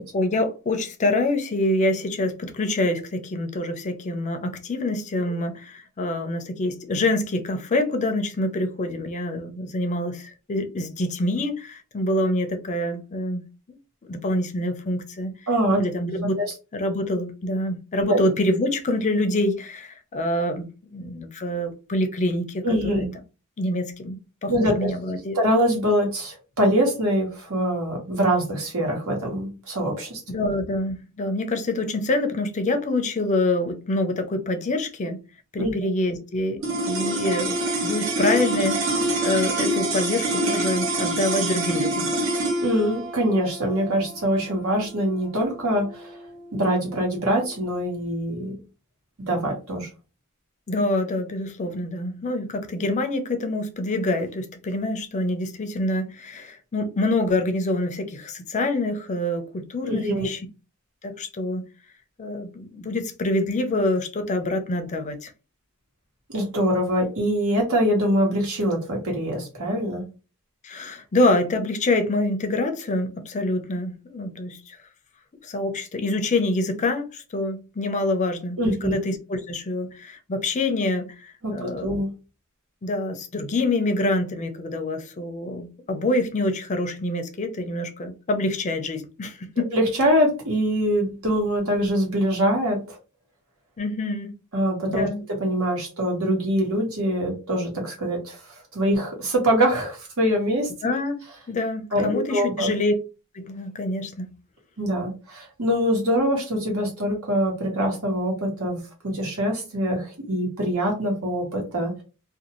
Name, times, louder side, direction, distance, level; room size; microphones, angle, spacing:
voice 1, 0.1-13.4 14.1-15.3 15.7-16.4 16.7-23.1 23.6-25.4 30.3-35.2 35.5-36.6 36.9-37.5 37.8-42.1 50.7-60.4 61.0-61.6 62.2-65.3 70.6-74.8 75.4-82.0 82.8-89.7 93.8-94.3 94.9-95.2 100.8-101.2 101.5-102.9 103.3-104.3, left 2 dB, 35° left, 0.4 m, -26 dB
voice 2, 15.5-15.8 16.4-16.5 18.0-18.2 22.6-23.1 24.5-24.9 25.3-30.2 35.6-35.9 42.6-46.2 46.5-48.6 49.2-49.9 59.8-60.3 66.3-70.0 78.6-78.9 81.4-82.1 89.7-93.0 94.5-95.1 95.4-98.4 98.7-100.7 101.9-102.7 104.8-112.0, equal, 80° right, 1.3 m, -24 dB
sound 1, 36.6-47.1, right 1 dB, 65° right, 0.9 m, -26 dB
2.5 x 2.3 x 2.9 m
head